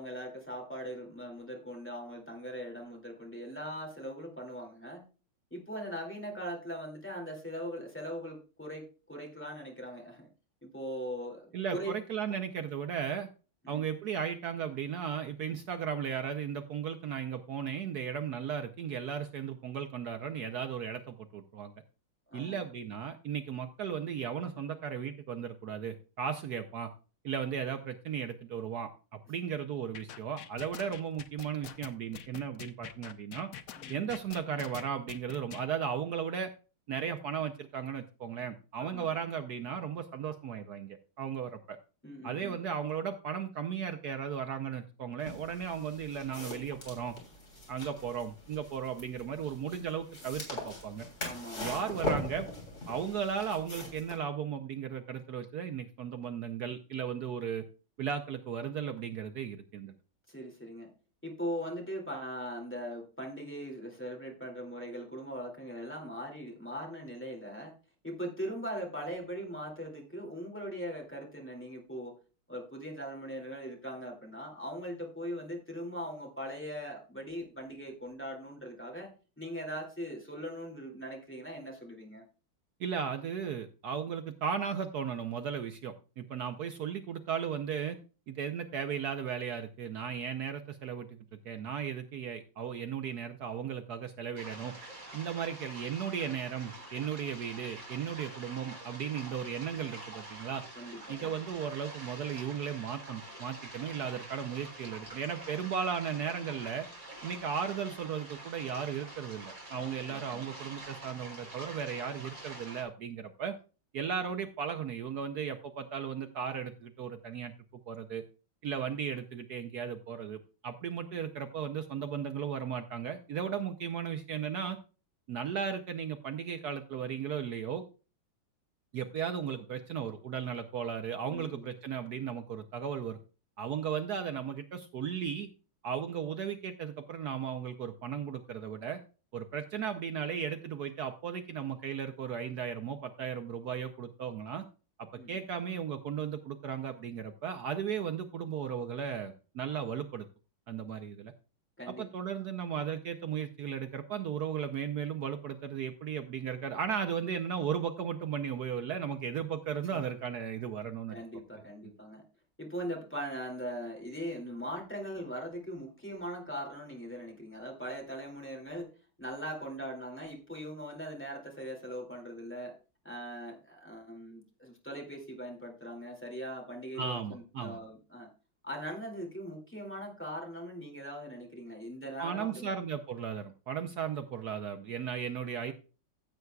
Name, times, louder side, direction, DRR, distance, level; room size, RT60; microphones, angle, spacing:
voice 1, 0.0-5.0 5.5-10.3 10.6-11.9 12.3-12.4 13.6-13.9 22.3-22.7 33.7-34.1 38.8-39.1 42.0-42.6 51.2-51.9 60.3-60.9 61.2-67.7 68.0-72.2 72.5-79.1 79.4-82.3 100.7-101.3 109.8-110.5 131.3-131.7 145.2-145.4 151.8-152.1 159.9-160.0 161.1-162.2 162.6-168.9 169.2-172.8 173.0-178.3 178.6-182.7, equal, 5° left, 0 dB, 2.4 m, -40 dB
voice 2, 11.5-13.3 13.7-21.7 22.3-26.9 27.2-33.5 33.9-36.5 36.9-41.8 42.2-47.2 47.7-51.1 51.6-52.5 52.9-57.6 58.0-59.9 82.8-88.0 88.3-94.7 95.1-100.6 101.1-106.9 107.2-113.5 113.9-118.2 118.6-124.8 125.3-127.8 128.9-133.2 133.6-135.5 135.8-139.0 139.3-144.6 145.0-150.3 150.7-151.3 151.9-161.2 161.8-161.9 177.0-177.8 182.2-185.7, right 8 dB, 65° right, 8 dB, 1.0 m, -36 dB
sound 1, 29.9-35.6, left 9 dB, 70° left, 0.8 m, -45 dB
sound 2, 45.2-54.2, left 2 dB, 35° left, 3.5 m, -41 dB
sound 3, 94.4-112.8, right 1 dB, 40° right, 4.1 m, -47 dB
15.5 x 7.9 x 2.3 m, 0.35 s
omnidirectional pair, 2.3 m